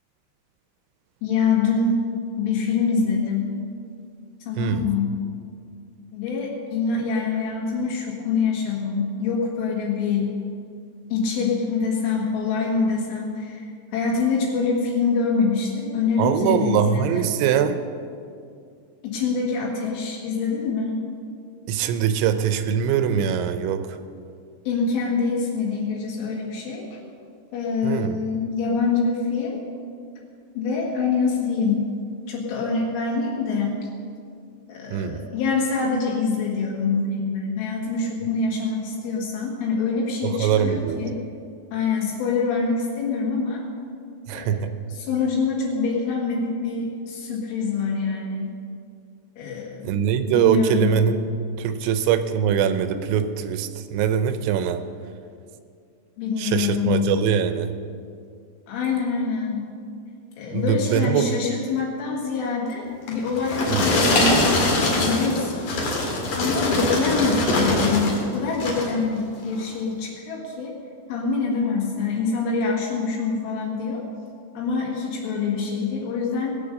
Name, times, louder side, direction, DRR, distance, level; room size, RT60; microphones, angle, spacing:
voice 1, 1.2-2.0 2.4-3.5 4.5-5.2 6.1-10.3 11.1-13.7 13.9-17.3 19.0-21.0 24.7-27.0 27.5-29.6 30.6-31.9 32.3-33.8 34.7-41.2 41.7-43.6 44.3-48.5 49.4-49.9 50.3-50.9 51.8-51.9 56.2-57.1 58.7-59.7 60.4-64.5 65.0-65.7 66.4-70.7 71.1-74.0 74.6-76.6, left 4 dB, 80° left, -3 dB, 4.2 m, -25 dB
voice 2, 4.6-4.9 16.2-17.8 21.7-24.0 27.8-28.2 34.9-35.2 40.2-41.0 44.3-44.7 49.8-51.3 51.6-54.8 56.4-57.7 60.5-61.3 63.7-63.9, right 8 dB, 80° right, 10 dB, 3.0 m, -22 dB
sound 1, 63.1-68.2 68.5-69.0 69.5-69.7, left 2 dB, 50° left, 3.0 m, -22 dB
19.0 x 7.6 x 6.5 m, 2.3 s
omnidirectional pair, 5.5 m